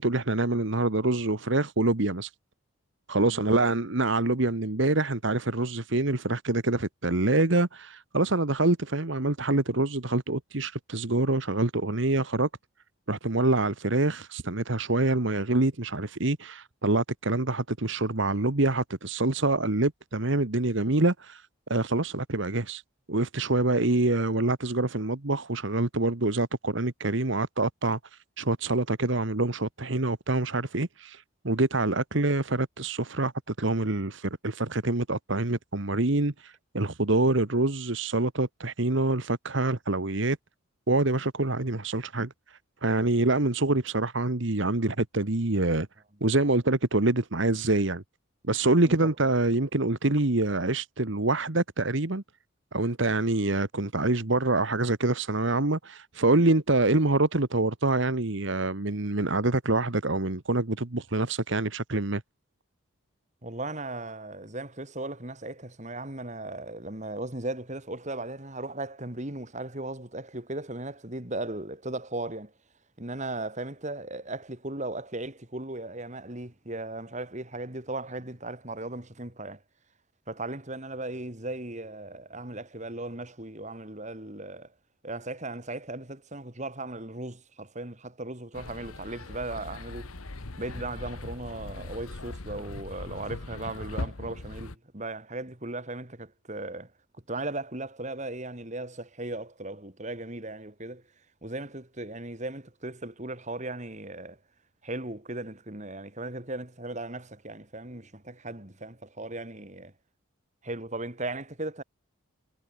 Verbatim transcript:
تقول لي احنا هنعمل النهارده رز وفراخ ولوبيا مثلا. خلاص انا لا نقع اللوبيا من امبارح، انت عارف الرز فين، الفراخ كده كده في التلاجة. خلاص انا دخلت فاهم، عملت حلة الرز، دخلت اوضتي، شربت سجارة، شغلت اغنية، خرجت، رحت مولع على الفراخ، استنيتها شوية، المية غليت، مش عارف ايه، طلعت الكلام ده، حطيت من الشوربة على اللوبيا، حطيت الصلصة، قلبت تمام، الدنيا جميلة. آه خلاص الاكل بقى جاهز. وقفت شويه بقى ايه، آه، ولعت سجاره في المطبخ، وشغلت برضو اذاعه القران الكريم، وقعدت اقطع شويه سلطه كده، واعمل لهم شويه طحينه وبتاع ومش عارف ايه. وجيت على الاكل، فردت السفره، حطيت لهم الفر... الفرختين متقطعين متحمرين، الخضار، الرز، السلطه، الطحينه، الفاكهه، الحلويات، واقعد يا باشا كل عادي، ما حصلش حاجه. فيعني لا، من صغري بصراحه عندي عندي الحته دي. آه، وزي ما قلت لك اتولدت معايا ازاي يعني. بس قول لي كده انت، يمكن قلت لي عشت لوحدك تقريبا، او انت يعني كنت عايش بره او حاجه زي كده في ثانويه عامه. فقول لي انت ايه المهارات اللي طورتها يعني، من من قعدتك لوحدك، او من كونك بتطبخ لنفسك يعني بشكل ما. والله انا زي ما كنت لسه بقول لك، الناس ساعتها في ثانويه عامه انا لما وزني زاد وكده، فقلت بقى بعدين انا هروح بقى التمرين ومش عارف ايه وهظبط اكلي وكده. فمن هنا ابتديت بقى ال- ابتدى الحوار يعني، ان انا فاهم انت اكلي كله او اكل عيلتي كله يا يا مقلي يا مش عارف ايه الحاجات دي. طبعا الحاجات دي انت عارف مع الرياضه مش هتنفع يعني. فاتعلمت بقى ان انا بقى ايه ازاي آه، اعمل اكل بقى اللي هو المشوي، واعمل بقى ال يعني ساعتها انا ساعتها قبل ثالثه ثانوي ما كنتش بعرف اعمل الرز حرفيا، حتى الرز ما كنتش بعرف اعمله، اتعلمت بقى اعمله. بقيت بعمل بقى مكرونه وايت صوص، لو لو عارفها، بعمل بقى مكرونه بشاميل بقى يعني. الحاجات دي كلها فاهم انت كانت آه، كنت بعملها بقى كلها بطريقه بقى ايه يعني اللي هي صحيه اكتر او بطريقه جميله يعني وكده. وزي ما انت كنت يعني زي ما انت كنت لسه بتقول الحوار يعني آه، حلو وكده، ان انت إن يعني كمان غير كده ان انت تعتمد على نفسك يعني فاهم، مش محتاج حد فاهم، فالحوار يعني حلو. طب انت يعني انت كده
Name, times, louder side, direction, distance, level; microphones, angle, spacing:
voice 1, 0.0-2.3 3.1-12.5 13.1-22.8 23.1-28.0 28.4-40.4 40.9-45.9 46.2-48.0 48.5-52.2 52.7-62.2, right 2 dB, 60° right, 1.5 m, -26 dB
voice 2, 3.2-3.7 48.8-49.1 63.4-72.5 73.0-79.6 80.3-84.7 85.0-90.1 90.6-96.9 97.3-101.0 101.4-104.4 104.8-109.9 110.6-111.8, right 2 dB, 35° right, 2.8 m, -37 dB
sound 1, 88.5-94.7, left 2 dB, 90° left, 1.5 m, -39 dB
head